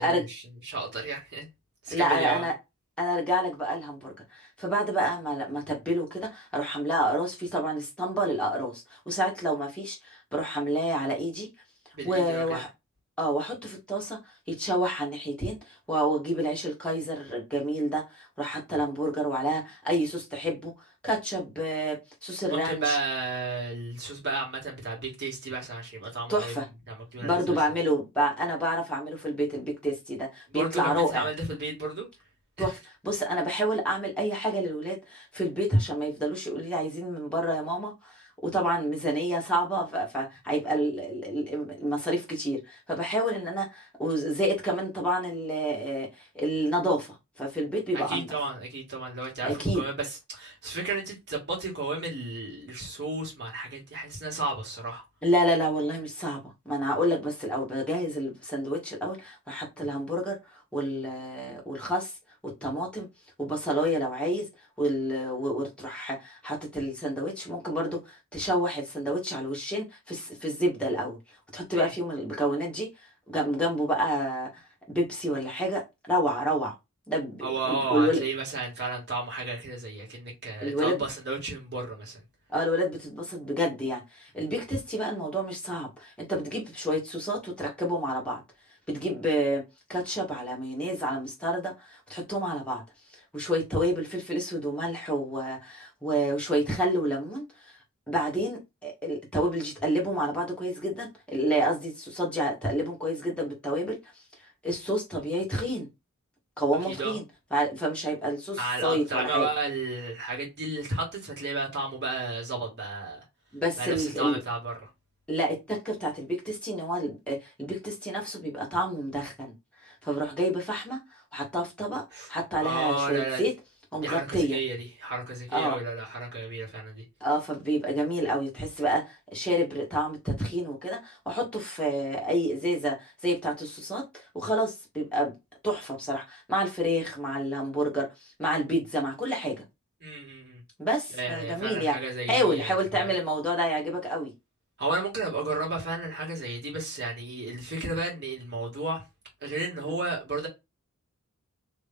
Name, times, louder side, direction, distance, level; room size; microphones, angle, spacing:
voice 1, 0.0-1.5 1.8-2.5 11.9-12.6 22.5-26.5 26.9-27.6 30.5-32.1 32.6-32.7 47.9-49.9 50.3-55.0 71.7-71.9 77.4-82.2 106.8-107.2 108.5-113.2 113.8-114.9 122.1-122.3 122.6-123.4 124.0-127.0 140.0-140.6 141.1-143.1 144.8-149.0 149.4-150.5, right 3 dB, 50° right, 2.0 m, -33 dB
voice 2, 1.9-2.5 3.0-11.5 12.0-12.7 13.2-14.2 14.5-20.7 21.0-23.0 26.3-26.7 27.2-31.3 32.6-32.8 33.0-47.1 47.4-48.3 49.4-49.8 55.2-56.4 56.6-60.4 60.7-62.1 62.6-63.1 63.4-64.5 64.8-71.2 71.5-72.9 73.3-74.5 74.9-76.7 77.1-78.2 80.6-81.0 82.5-88.4 88.9-89.6 89.9-92.8 93.3-97.4 98.1-104.0 104.6-105.9 106.6-107.2 107.5-109.5 113.5-114.4 115.3-119.5 119.8-121.0 121.3-123.5 123.9-124.6 125.5-125.8 127.2-135.3 135.6-139.5 140.8-141.9 142.3-144.3 149.8-149.9, equal, 5° left, 1.5 m, -29 dB
3.1 x 3.1 x 3.5 m
head